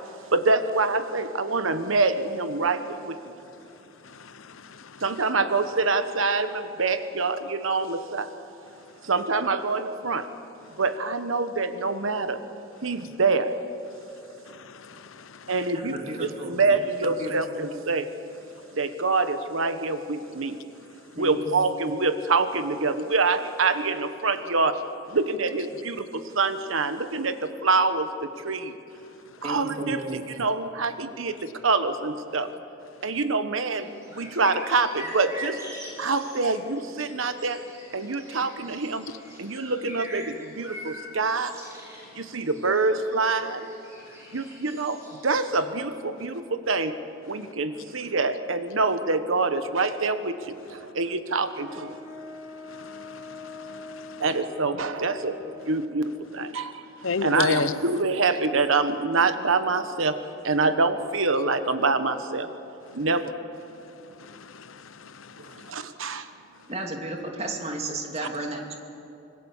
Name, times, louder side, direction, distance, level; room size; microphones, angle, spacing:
voice 1, 0.3-3.3 5.0-8.3 9.0-10.3 10.8-12.5 12.8-13.6 15.5-18.1 18.8-20.6 21.1-28.8 29.4-32.6 33.0-35.6 36.0-37.6 37.9-39.1 39.4-41.5 42.1-43.7 44.3-47.0 47.3-52.0 54.2-56.8 57.2-62.5 62.9-63.3 65.6-66.3, right 3 dB, 80° right, 1.2 m, -26 dB
voice 2, 4.2-4.9 14.5-15.5 52.8-53.2 53.5-54.2 57.0-57.8 64.2-65.7, left 4 dB, 85° left, 0.9 m, -32 dB
voice 3, 15.7-16.6 17.0-17.7 21.2-21.5 29.4-30.2 66.7-68.8, right 1 dB, 30° right, 2.5 m, -33 dB
sound 1, 33.8-45.6, right 1 dB, 15° right, 4.2 m, -44 dB
Wind instrument woodwind instrument, 51.5-56.0, left 3 dB, 60° left, 5.3 m, -42 dB
25.5 x 20.5 x 7.3 m
head